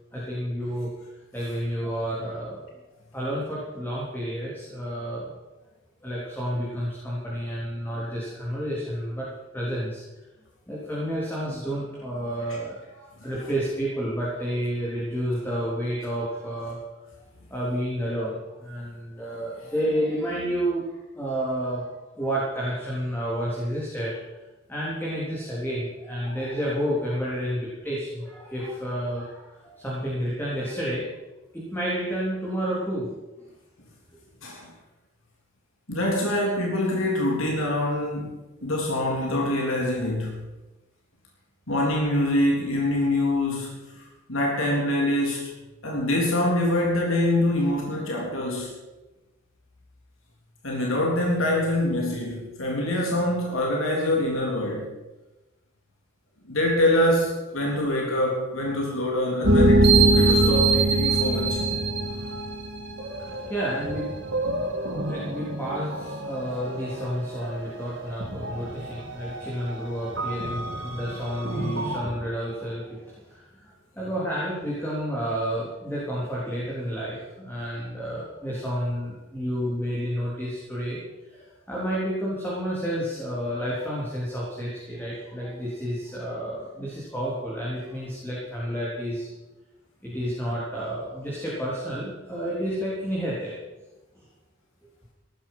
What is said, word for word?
I think you, like when you are uh, alone for long periods, uh, like song becomes company and not just conversation but presence. Like familiar songs don't uh, replace people, but they reduce the weight of uh, uh, being alone, and uh, they remind you uh, what connection uh, once existed and can exist again. And there is a hope embedded in repetition. If uh, something returned yesterday, it might return tomorrow too. That's why people create routine around the song without realizing it. Morning music, evening news, nighttime playlist, and they song divide the day into emotional chapters. And without them, time feels messy. Familiar sounds organize your inner world. They tell us when to wake up, when to slow down, and when it's okay to stop thinking so much. Yeah, and we like we pass uh, these songs on without no- noticing. Like children grew up hearing the song we surrounded ourselves with. Like our habits become uh, their comfort later in life, and uh, a song you barely notice today uh, might become someone else's uh, lifelong sense of safety. Right? Like this is uh, this is powerful, and it means like familiarity is, it is not uh, just a personal. Uh, it is like inherited.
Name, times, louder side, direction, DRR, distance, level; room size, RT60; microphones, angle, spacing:
voice 1, 0.1-0.9 1.3-2.6 3.1-5.3 6.0-9.3 9.5-10.0 10.7-16.8 17.5-18.3 18.6-20.9 21.2-21.9 22.2-24.3 24.7-31.1 31.5-33.1 63.1-64.1 64.5-81.0 81.3-89.3 90.0-93.6, equal, 10° left, -6 dB, 3.6 m, -30 dB
voice 2, 34.4-34.7 35.9-38.3 38.6-40.4 41.7-44.0 44.3-45.5 45.8-48.8 50.6-54.9 56.5-61.6 64.4-64.7, left 1 dB, 80° left, -1 dB, 3.5 m, -25 dB
Horror. Atmosphere. Trip., 59.4-63.4 63.8-67.0 67.4-67.5 68.0-69.0 69.3-69.5 70.2-72.0, right 2 dB, 55° right, 3.0 m, -23 dB
16.5 x 13.0 x 5.7 m, 1.1 s
head